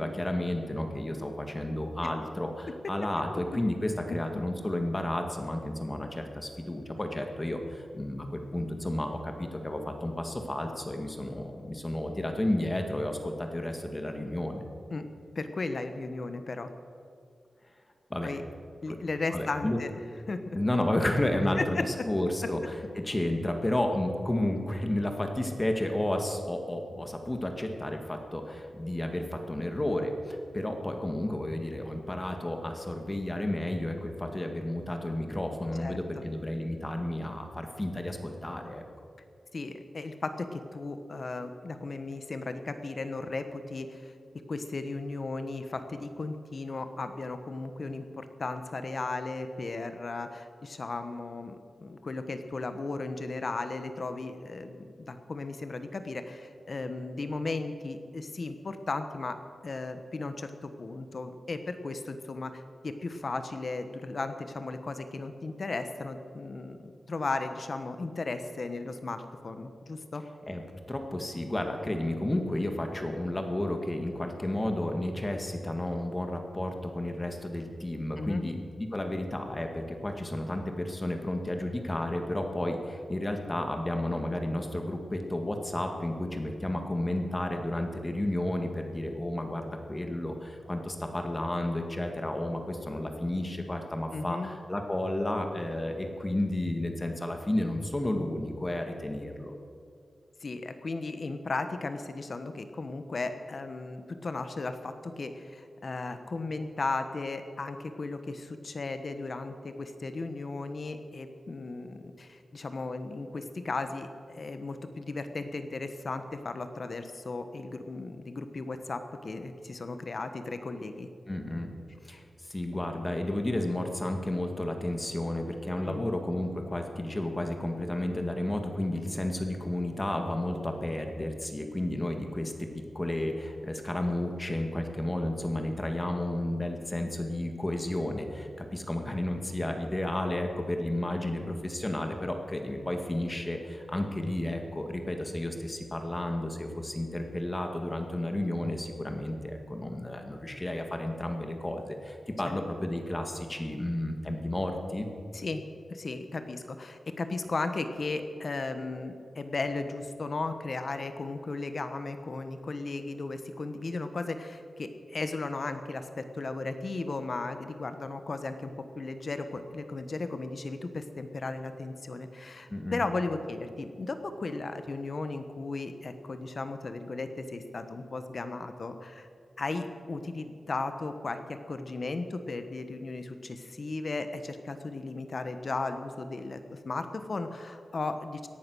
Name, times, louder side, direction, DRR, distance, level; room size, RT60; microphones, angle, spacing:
voice 1, 0.0-14.6 18.1-18.3 18.9-19.0 19.3-19.8 20.5-22.6 23.0-38.8 70.5-70.6 70.9-99.5 121.3-121.7 122.0-132.7 132.9-155.1 172.7-173.0, left 1 dB, 25° left, 4 dB, 2.0 m, -32 dB
voice 2, 15.3-16.7 18.2-18.4 18.8-19.9 20.3-20.4 21.5-22.0 35.8-36.2 39.5-44.1 44.5-59.4 59.6-70.2 78.2-78.5 94.1-94.5 100.4-121.1 122.1-122.2 125.8-126.1 152.4-152.6 155.3-155.6 155.9-179.3 179.6-188.5, left 3 dB, 55° left, 8 dB, 1.3 m, -36 dB
17.5 x 11.0 x 6.3 m, 2.4 s
cardioid pair, 65°, 0 cm